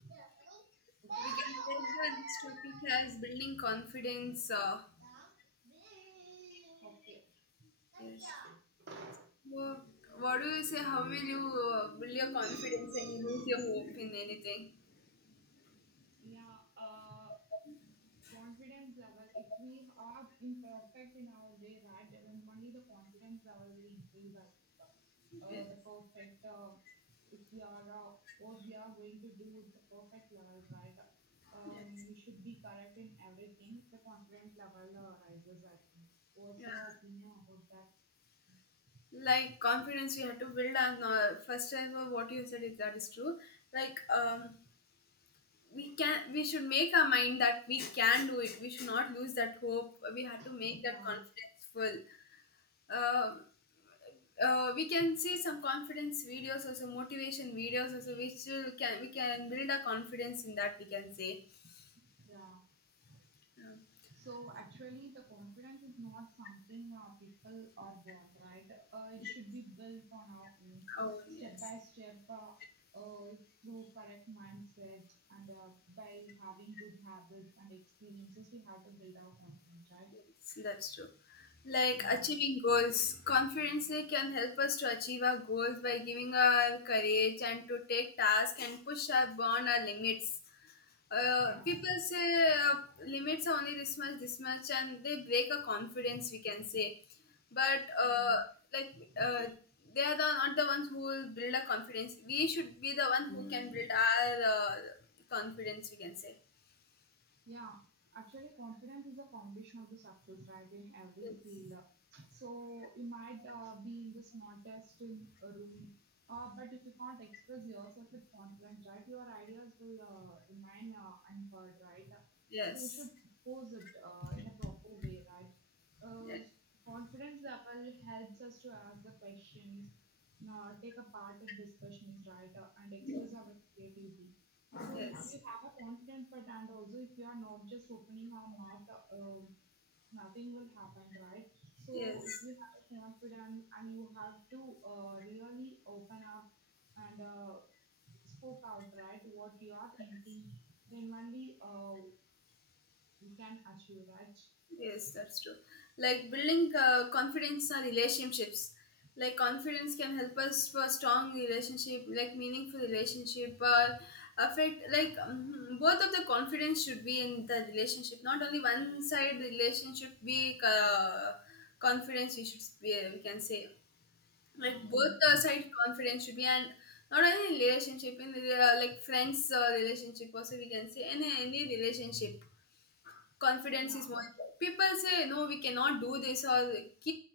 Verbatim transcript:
We can take the next topic as building confidence. Uh, okay. Yes. Well, what do you say? How will you uh, build your confidence and lose your hope in anything? Yeah, uh, confidence level. If we are imperfect in our day, right, then only the confidence level will increase. I think uh, the Yes. perfect. Uh, if we are uh, what we are going to do is the perfect level, right? Um, Yes. we should be correct in everything. The confidence level uh, rises. I think. What's Yeah. your opinion about that? Like confidence, we have to build on. Uh, first time, uh, what you said is that is true. Like um, we can we should make our mind that we can do it. We should not lose that hope. We have to make that Yeah. confidence full. uh, uh, we can see some confidence videos or some motivation videos also, which will can we can build a confidence in that, we can say. Yeah. Yeah. So actually, the confidence is not something uh, people are born, right? Uh, it should be built on our own, Oh step by yes. step, uh, uh, through correct mindset and uh, by having good habits and experiences. We have to build our confidence, right? Yes, that's true. Like Yeah, achieving goals, confidence can help us to achieve our goals by giving our courage and to take tasks and push our beyond our limits. Uh, yeah, people say uh, limits are only this much, this much, and they break a confidence, we can say. But uh, yeah, like uh, they are the, not the ones who will build a confidence. We should be the one who can build our uh, confidence, we can say. yeah. Actually, confidence is a foundation of the success, right? In every Yes. field. So you might uh, be in the smartest in a room, uh, but if you can't express yourself with confidence, right, your ideas will uh, remain uh, unheard, right? So you should Yes. pose it uh, in a proper way, right? Uh, Yes. Confidence level helps us to ask the questions, uh, take a part in discussions, right, uh, and express our creativity. So if we Yes. have a confidence, but and also if we are not just opening our mouth, uh, um, nothing will happen, right? So if Yes. you have a confidence and you have to uh, really open up and uh, spoke out, right, what you are thinking, then only uh, you can achieve, right? Yes, that's true. Like building uh, confidence in relationships. Like confidence can help us for strong relationship, like meaningful relationship, or affect. Like um, both of the confidence should be in the relationship. Not only one side relationship be uh, confidence. We should be, we can say, like both the side confidence should be, and not only in relationship, in the, uh, like friends uh, relationship also, we can say, in any relationship confidence is Yeah, more. People say no, we cannot do this or keep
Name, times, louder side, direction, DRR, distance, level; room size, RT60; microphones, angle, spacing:
voice 1, 0.0-0.7 1.0-3.1 4.3-4.4 5.0-5.3 5.6-7.2 7.9-9.3 12.4-13.5 16.2-17.4 18.3-24.5 24.8-24.9 25.4-26.8 27.3-31.1 31.5-36.1 36.3-37.9 38.5-38.6 50.4-51.2 61.9-62.6 63.1-63.3 64.1-70.9 71.4-72.6 72.9-75.0 75.3-80.1 81.9-82.4 91.4-91.9 96.1-96.2 98.0-98.4 99.1-99.3 103.7-103.9 107.5-107.8 108.1-111.8 112.1-115.9 116.3-122.2 122.7-123.1 123.4-125.5 126.0-126.5 126.9-129.9 130.4-134.3 134.8-139.5 140.1-146.5 147.0-147.6 148.1-150.6 150.9-152.1 153.2-154.5 174.6-174.9 183.8-184.1, right 3 dB, 55° right, 2 dB, 1.0 m, -50 dB
voice 2, 1.7-4.8 8.0-8.2 9.5-14.7 17.7-17.9 18.3-18.4 25.3-25.6 31.7-31.8 36.6-36.9 39.1-44.6 45.7-51.5 51.7-52.2 52.9-53.4 54.0-54.1 54.4-61.4 63.6-63.8 69.2-69.3 70.9-71.5 80.1-80.2 80.6-90.2 91.1-96.9 97.5-98.4 98.7-99.5 99.9-104.9 105.3-106.3 111.2-111.3 122.5-122.8 124.3-124.4 126.2-126.4 133.0-133.2 134.7-135.2 141.9-142.4 154.7-158.7 159.2-173.7 174.5-182.3 183.1-187.1, left 4 dB, 50° left, 7 dB, 1.1 m, -34 dB
7.6 x 4.7 x 4.5 m, 0.39 s
head